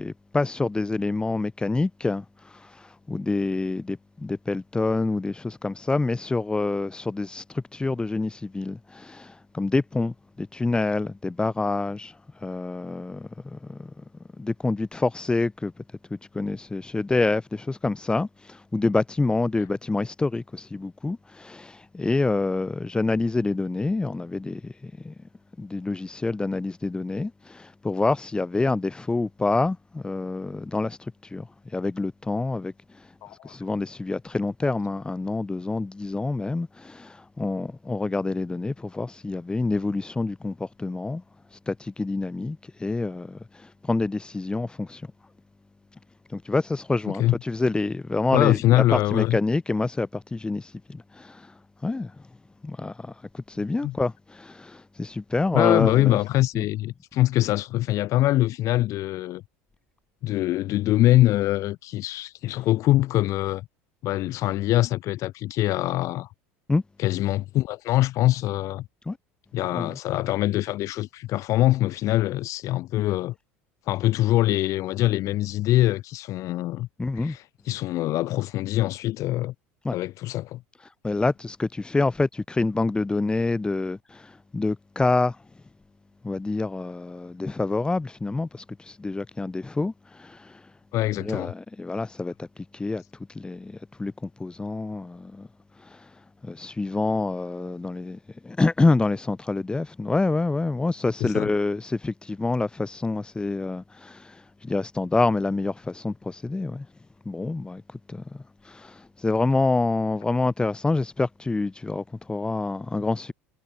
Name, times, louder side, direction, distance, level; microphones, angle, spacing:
voice 1, 0.0-13.9 14.4-15.7 16.1-25.1 25.6-31.5 31.7-33.0 33.4-41.2 41.7-45.0 46.3-48.6 48.9-51.5 51.8-52.1 52.6-56.2 56.6-56.7 66.7-66.8 69.1-69.2 69.7-69.9 77.0-77.4 79.8-80.0 81.0-85.4 86.2-90.6 91.2-92.5 92.7-93.0 93.3-95.5 95.8-96.1 96.4-106.9 107.2-107.8 108.1-113.3, left 3 dB, 15° left, 3.1 m, -27 dB
voice 2, 33.2-33.5 47.2-47.4 48.3-49.4 53.8-54.0 55.5-59.4 60.2-63.6 64.0-66.3 67.0-68.8 69.5-73.3 73.9-76.9 77.1-79.5 79.9-80.6 90.9-91.5 101.2-101.5, left 15 dB, 55° left, 6.7 m, -23 dB
supercardioid pair, 90°, 6 cm